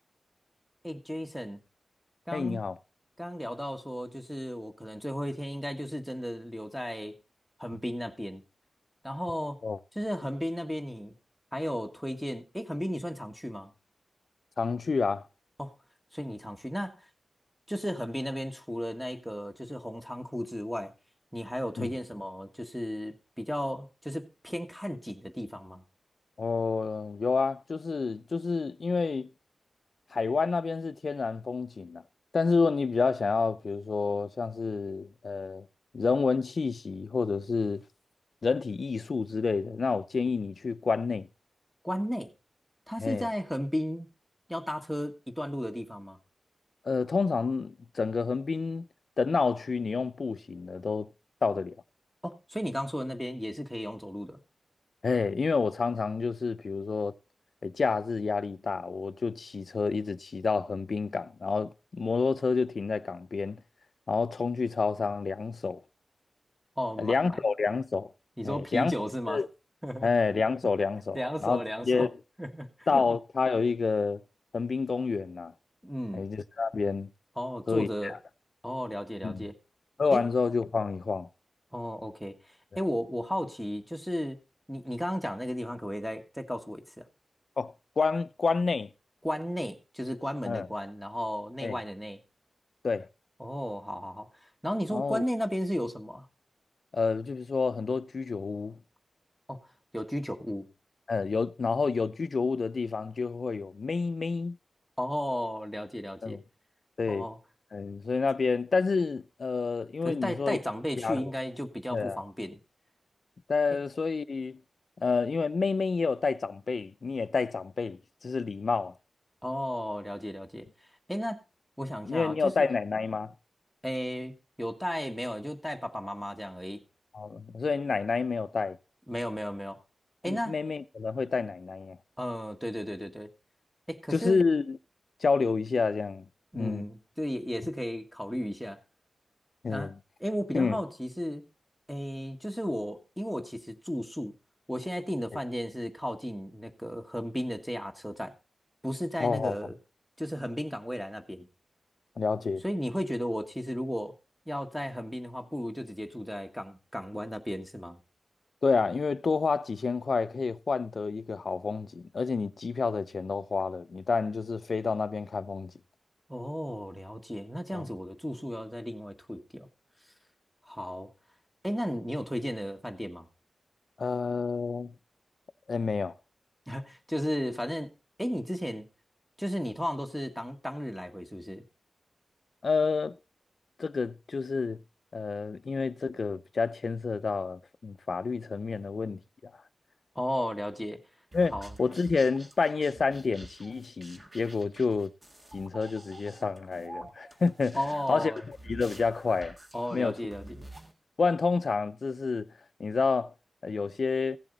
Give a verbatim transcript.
哎，Jason，嘿，你刚好。刚聊到说，就是我可能最后一天应该就是真的留在横滨那边，然后哦，就是横滨那边你还有推荐？哎，横滨你算常去吗？常去啊。所以你常去，那就是横滨那边除了那个就是红仓库之外，你还有推荐嗯，什么就是比较就是偏看景的地方吗？哦，有啊，就是就是因为海湾那边是天然风景啊，但是如果你比较想要，比如说像是呃人文气息或者是人体艺术之类的，那我建议你去关内。关内，它是哎，在横滨要搭车一段路的地方吗？呃，通常整个横滨的闹区，你用步行的都到得了。哦，所以你刚说的那边也是可以用走路的。哎，因为我常常就是比如说，哎，假日压力大，我就骑车一直骑到横滨港，然后摩托车就停在港边，然后冲去超商两手，哦，呃两手买，两手，你说哎，啤两手酒是吗？是，哎，两手两手，两手然后直接两手。到它有一个横滨公园呐、哎，嗯，就是那边哦，喝一下，坐着，哦，了解了嗯，解。喝完之诶，后就晃一晃。哦，OK，诶，我我好奇，就是你你刚刚讲那个地方，可不可以再再告诉我一次啊？哦，关关内，关内就是关门的嗯，关，然后内外哎，的内。对。哦，好好好。然后你说关然后内那边是有什么啊？呃，就是说很多居酒屋，哦，有居酒屋。呃，有，然后有居酒屋的地方就会有妹妹，哦，了解了解。嗯，对，哦，嗯，所以那边，但是呃，因可是带为你说带长辈去应亚，该就比较不对啊，方便。但所以呃，因为妹妹也有带长辈，你也带长辈，这是礼貌。哦，了解了解。哎，那我想一因为下啊，就是你有带奶奶吗？哎，有带没有？就带爸爸妈妈这样而已。哦，所以你奶奶没有带，没有没有没有。哎，那妹妹可能会带奶奶耶，呃，对对对对对。哎，可就是是交流一下这样。嗯嗯，这也也是可以考虑一下。嗯啊，哎，我比较好嗯，奇是，哎，就是我因为我其实住宿，我现在订的饭店是靠近那个横滨的 J R 车站，不是在那哦，个就是横滨港未来那边。了解。所以你会觉得我其实如果要在横滨的话，不如就直接住在港港湾那边，是吗？对啊，因为多花几千块可以换得一个好风景，而且你机票的钱都花了，你当然就是飞到那边看风景。哦，了解。那这样子，嗯，我的住宿要再另外退掉。好，哎，那你有推荐的饭店吗？呃，哎，没有。就是反正，哎，你之前就是你通常都是当当日来回，是不是？呃，这个就是呃，因为这个比较牵涉到嗯法律层面的问题啊。哦，了解。因为好，我之前半夜三点骑一骑，结果就警车就直接上来了，好险哦，我骑得比较快，哦，了没有出。解了解。不然通常这是你知道，呃有些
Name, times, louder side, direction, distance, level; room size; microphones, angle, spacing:
voice 1, 0.8-1.6 2.3-2.6 3.2-7.2 7.6-8.4 9.0-9.6 9.9-11.2 11.5-13.7 15.6-15.7 16.1-17.1 17.7-20.9 21.3-25.8 41.8-42.3 42.9-44.1 44.5-46.2 52.2-54.4 66.8-67.4 68.4-69.4 69.8-70.1 71.1-72.1 72.4-73.0 75.8-76.3 77.4-78.1 78.6-79.5 80.1-80.2 81.7-82.4 82.7-84.4 84.7-87.0 89.2-92.2 93.4-94.3 94.6-96.2 99.5-99.6 99.9-100.7 105.0-106.4 107.1-107.4 110.0-112.6 113.7-113.8 119.4-120.7 121.1-121.4 121.8-122.7 123.8-126.8 129.1-129.8 130.2-130.6 132.2-133.3 133.9-134.4 136.5-138.8 139.7-139.9 140.2-141.5 141.9-144.3 144.7-148.3 148.8-149.8 150.2-151.5 152.6-154.2 154.5-158.0 166.3-169.7 170.7-171.1 171.6-173.3 176.7-177.9 178.2-178.8 179.4-181.6 190.1-191.0 191.5-191.7 197.7-198.4 199.7-200.5, equal, ahead, 1.5 m, -34 dB
voice 2, 2.3-2.8 9.6-9.8 14.6-15.3 21.8-21.9 26.4-29.3 30.1-32.0 32.3-35.7 35.9-37.8 38.4-41.3 43.0-43.3 46.8-48.9 49.2-51.1 51.4-51.8 55.0-57.1 57.6-63.6 64.1-65.8 67.0-68.1 68.4-68.9 69.3-69.5 70.0-72.1 72.9-74.2 74.5-75.5 76.1-77.1 77.7-78.2 79.2-79.5 80.0-81.3 87.6-88.9 90.4-90.7 91.6-91.8 92.8-93.1 94.9-95.2 96.9-98.8 101.1-104.6 106.2-106.4 107.0-107.3 107.7-110.6 111.0-111.3 111.9-112.2 113.5-114.6 115.0-118.9 122.0-123.3 127.1-128.8 130.2-132.0 134.1-134.8 135.2-136.3 136.5-136.9 139.6-140.0 140.5-140.8 149.2-149.5 152.2-152.6 158.6-165.7 167.7-167.8 174.0-174.9 175.7-176.1 182.6-183.2 183.8-184.8 185.1-189.5 191.3-195.1 195.5-197.8 198.1-199.6 199.9-200.1 201.2-202.5 202.8-203.3 203.6-204.4, left 4 dB, 60° left, 0.6 m, -29 dB
sound 1, 191.3-200.9, right 1 dB, 30° right, 1.8 m, -48 dB
15.5 x 7.3 x 4.0 m
wide cardioid pair, 115°, 0 cm